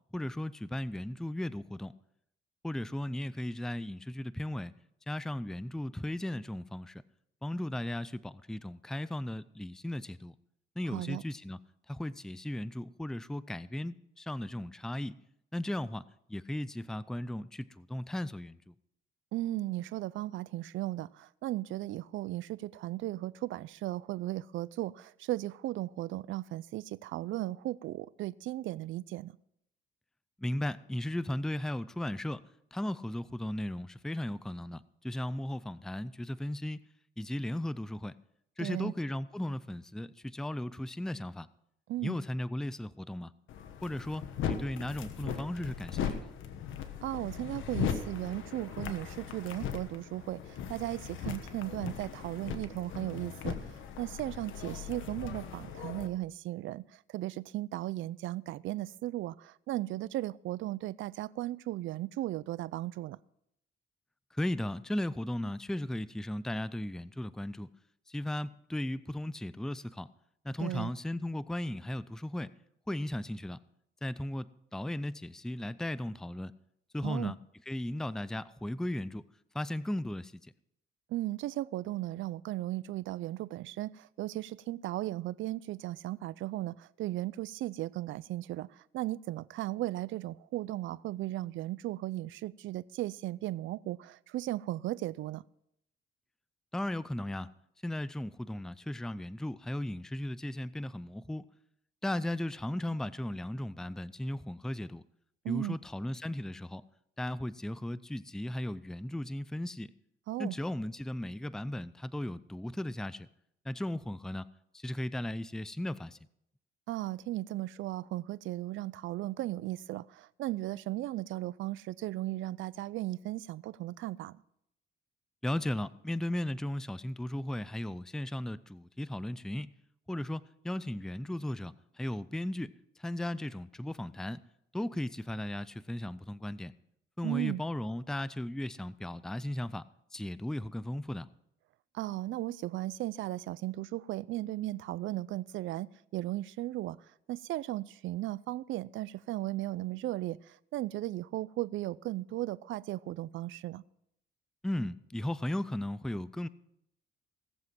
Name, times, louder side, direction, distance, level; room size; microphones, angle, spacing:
voice 1, 0.1-1.9 2.6-4.7 5.1-7.0 7.4-10.3 10.8-11.6 11.9-15.2 15.5-18.7 30.4-32.4 32.7-36.8 37.2-38.1 38.6-41.5 42.0-43.3 43.8-46.3 64.3-67.7 68.1-70.1 70.4-72.5 72.9-73.6 74.0-76.5 76.9-77.4 77.7-79.2 79.5-80.5 96.7-97.5 97.8-101.5 102.0-105.0 105.5-106.8 107.2-109.9 110.4-113.3 113.6-114.5 114.7-116.2 125.4-129.7 130.1-132.7 133.0-134.4 134.7-136.7 137.2-139.8 140.1-141.3 154.6-156.5, left 1 dB, 5° left, 0.5 m, -36 dB
voice 2, 10.9-11.2 19.3-29.4 38.6-38.9 41.9-42.2 47.0-63.2 70.6-70.9 77.0-77.3 81.1-95.4 105.4-105.8 110.3-110.5 116.9-124.4 137.2-137.6 141.9-147.0 147.3-153.8, right 16 dB, 75° right, 0.4 m, -36 dB
sound 1, 43.5-56.1, left 8 dB, 80° left, 1.4 m, -39 dB
17.5 x 7.5 x 6.0 m
cardioid pair, 90°, 20 cm